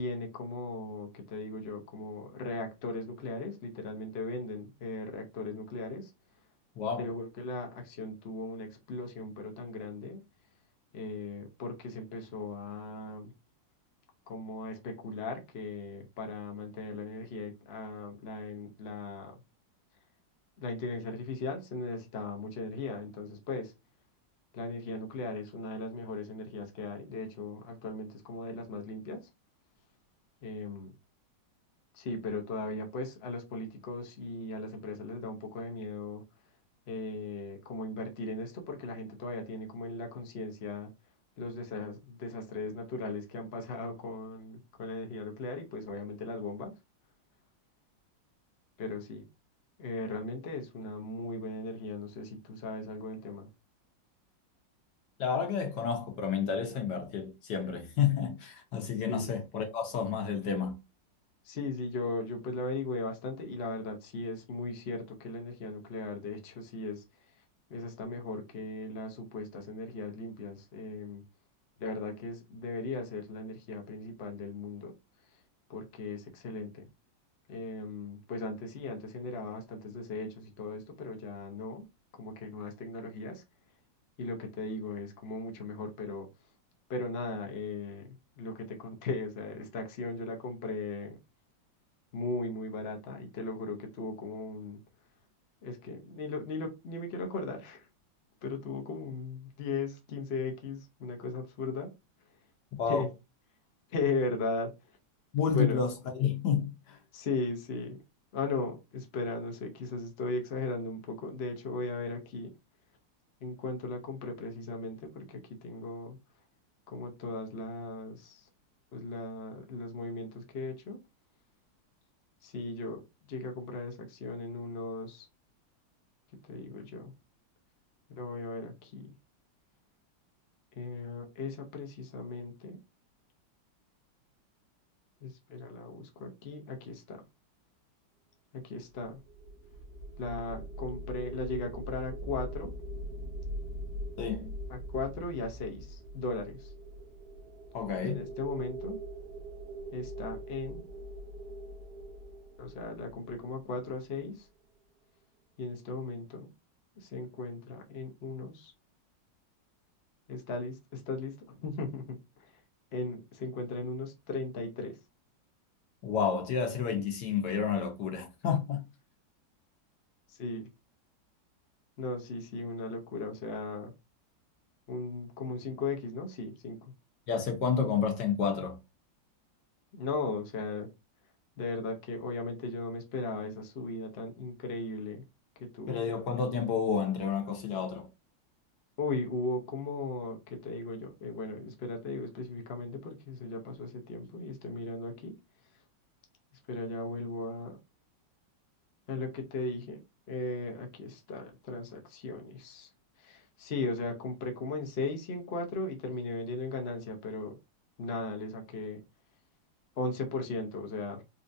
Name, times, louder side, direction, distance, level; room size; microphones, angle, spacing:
voice 1, 0.0-6.1 7.0-10.2 10.9-13.3 14.3-19.3 20.6-23.7 24.5-29.3 30.4-30.9 31.9-36.2 36.9-40.9 41.4-46.7 48.8-49.2 49.8-53.5 59.1-59.3 61.4-67.0 67.7-71.2 71.8-74.9 75.7-76.9 77.5-81.8 82.1-83.4 84.2-86.3 86.9-91.2 92.1-94.8 95.6-97.9 98.4-101.9 102.9-103.1 103.9-104.7 105.5-105.8 107.1-108.0 108.3-112.5 113.4-116.2 116.9-118.5 118.9-121.0 122.4-125.3 126.4-127.1 128.1-129.1 130.8-132.8 135.2-137.2 138.5-139.2 140.2-142.7 144.7-146.7 148.0-149.0 149.9-150.8 152.6-154.5 155.6-156.5 157.0-158.7 160.3-162.6 162.9-165.0 170.3-170.7 172.0-173.9 174.9-176.9 179.9-180.9 181.6-185.2 185.6-186.0 189.0-195.3 196.7-197.8 199.1-200.0 200.3-202.9 203.2-207.5 208.0-209.0 210.0-211.2, left 3 dB, 50° left, 0.7 m, -37 dB
voice 2, 55.2-60.7 102.7-103.0 105.3-107.0 144.2-144.5 147.7-148.2 166.0-168.8 177.3-178.8 185.9-188.1, left 7 dB, 65° left, 1.4 m, -30 dB
sound 1, 139.1-154.2, right 1 dB, 70° right, 1.1 m, -42 dB
4.2 x 2.4 x 2.6 m
omnidirectional pair, 2.0 m